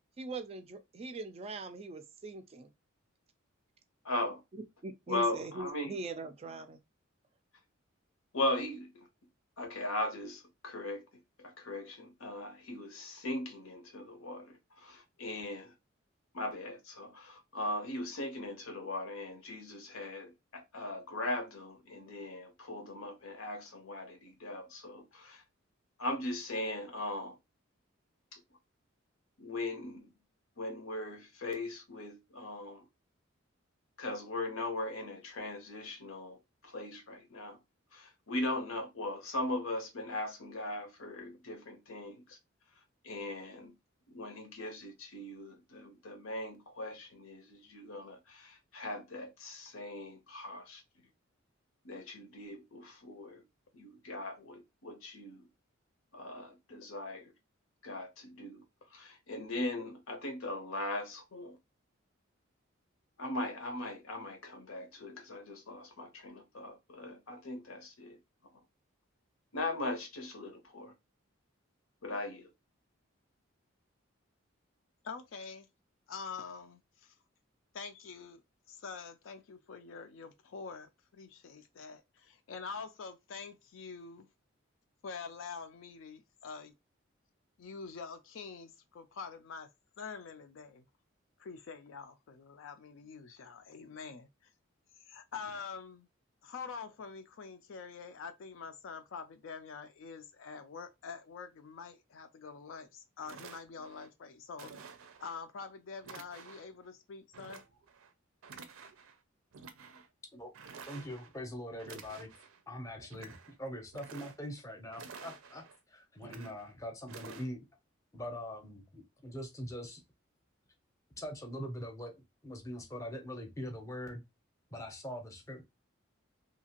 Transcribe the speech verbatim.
He wasn't. He didn't drown. He was sinking. Oh, well, he, he, I mean, he ended up drowning. Well, he. Okay, I'll just correct a correction. Uh, he was sinking into the water, and my bad. So, uh, he was sinking into the water, and Jesus had uh, grabbed him and then pulled him up and asked him why did he doubt. So, I'm just saying, um, when when we're faced with, um, because we're nowhere in a transitional place right now. We don't know. Well, some of us been asking God for different things, and when He gives it to you, the the main question is: is you gonna have that same posture that you did before you got what what you uh, desired God to do? And then I think the last one, I might, I might, I might come back to it because I just lost my train of thought. But I think that's it. Um, not much, just a little poor. But I yield. Okay. Um. Thank you, sir. Thank you for your your pour. Appreciate that, and also thank you for allowing me to uh, use y'all kings for part of my sermon today. Appreciate y'all for allowing me to use y'all. Amen. Um, hold on for me, Queen Carrie. I think my son, Prophet Davion, is at work. At work, and might have to go to lunch. Uh, he might be on lunch break. So, uh, Prophet Davion, are you able to speak, son? Well, thank you. Praise the Lord, everybody. I'm actually over here stuffing my face right now. Went and uh, got something to eat, but um, just to just. touch a little bit of what was being spoken. I didn't really hear the word, but I saw the script.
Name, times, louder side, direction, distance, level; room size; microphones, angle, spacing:
voice 1, 0.2-2.7 4.8-6.8, right 3 dB, 30° right, 0.3 m, -42 dB
voice 2, 4.0-4.4 5.1-5.9 8.3-9.1 9.6-11.1 11.4-15.7 16.3-25.4 26.0-27.4 28.3-28.4 29.4-30.1 30.6-32.8 34.0-37.6 37.9-42.4 43.0-43.7 44.1-50.8 51.8-53.4 53.7-55.5 56.1-57.3 57.8-58.6 58.9-61.6 63.2-68.2 69.5-70.9 72.0-72.5, left 1 dB, 90° left, 0.8 m, -39 dB
voice 3, 75.0-75.7 76.1-77.1 77.7-78.4 78.7-84.3 85.0-86.7 87.6-89.7 90.0-90.8 91.4-94.3 95.0-96.1 96.4-104.7 105.2-107.6, left 5 dB, 70° left, 0.4 m, -46 dB
sound 1, 102.8-102.9 103.2-104.1 104.6-105.4 106.0-106.7 107.3-108.1 108.4-109.2 109.5-110.1 110.5-111.4 111.8-112.6 113.0-113.5 113.9-114.6 114.9-115.8 116.2-116.7 117.1-117.5, right 5 dB, 85° right, 0.5 m, -51 dB
voice 4, 110.9-112.3 112.7-117.7 118.1-120.0 121.2-124.2 124.7-125.6, equal, 15° left, 0.6 m, -43 dB
2.8 x 2.4 x 2.8 m
head